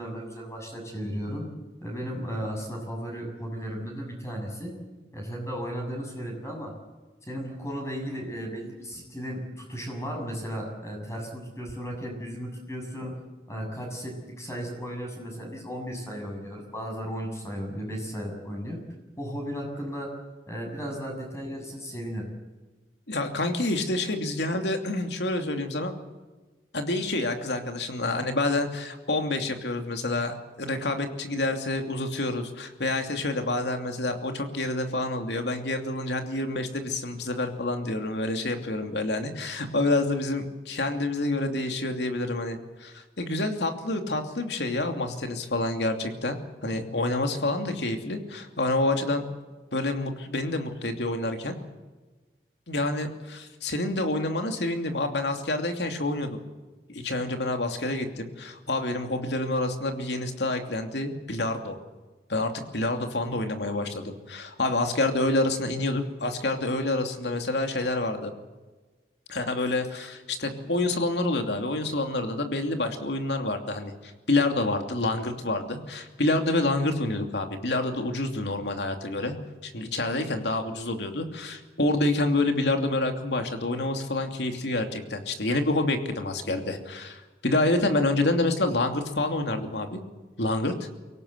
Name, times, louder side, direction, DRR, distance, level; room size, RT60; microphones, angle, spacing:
voice 1, 0.0-1.5 1.8-4.7 5.1-6.7 7.2-13.2 13.5-18.8 19.2-20.1 20.5-22.3 63.3-63.8, equal, 15° left, 2 dB, 7.1 m, -35 dB
voice 2, 23.1-25.9 26.7-46.4 46.6-49.3 49.7-51.5 52.7-56.4 56.9-61.8 62.3-68.3 69.3-79.3 79.6-90.0 90.4-90.9, left 2 dB, 75° left, 5 dB, 2.8 m, -28 dB
24.0 x 18.0 x 8.2 m, 1.2 s
head